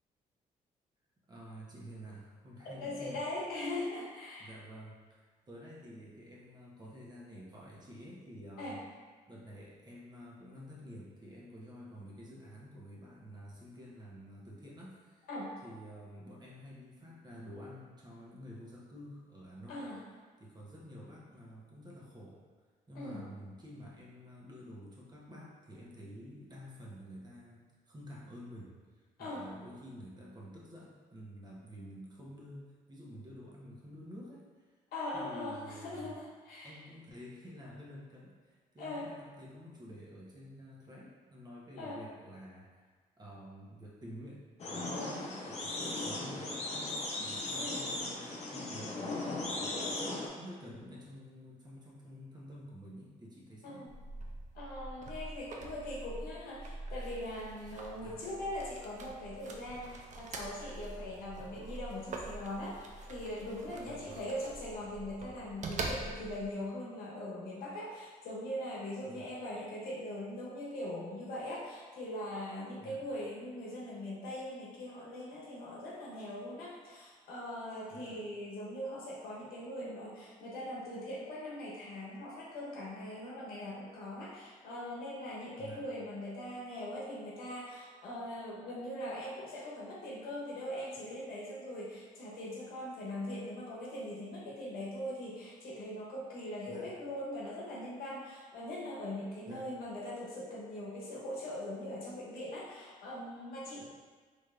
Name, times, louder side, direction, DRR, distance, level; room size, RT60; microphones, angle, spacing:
voice 1, 1.3-3.2 4.4-5.2 5.5-8.8 9.3-15.3 15.6-19.8 20.4-22.5 22.9-28.7 29.2-34.5 35.1-36.2 36.6-42.8 43.2-50.0 50.3-53.9 58.0-58.2 63.9-64.2 69.0-69.3 72.8-73.0 77.9-78.2 85.6-85.9 96.7-96.9 99.5-99.7, equal, 25° right, -4 dB, 1.0 m, -50 dB
voice 2, 2.8-4.5 8.6-8.8 15.3-15.5 19.7-20.0 22.9-23.2 29.2-29.5 34.9-36.8 38.8-39.1 41.8-42.0 44.9-45.2 46.0-46.2 47.5-48.2 53.6-53.9 54.5-103.8, left 1 dB, 85° left, -6 dB, 1.1 m, -41 dB
white faced whistling duck, 44.6-50.3, left 2 dB, 50° left, 0.8 m, -37 dB
Glove Box, 53.9-66.5, right 2 dB, 55° right, 0.5 m, -44 dB
4.0 x 3.4 x 2.5 m, 1.5 s
cardioid pair, 85°, 15 cm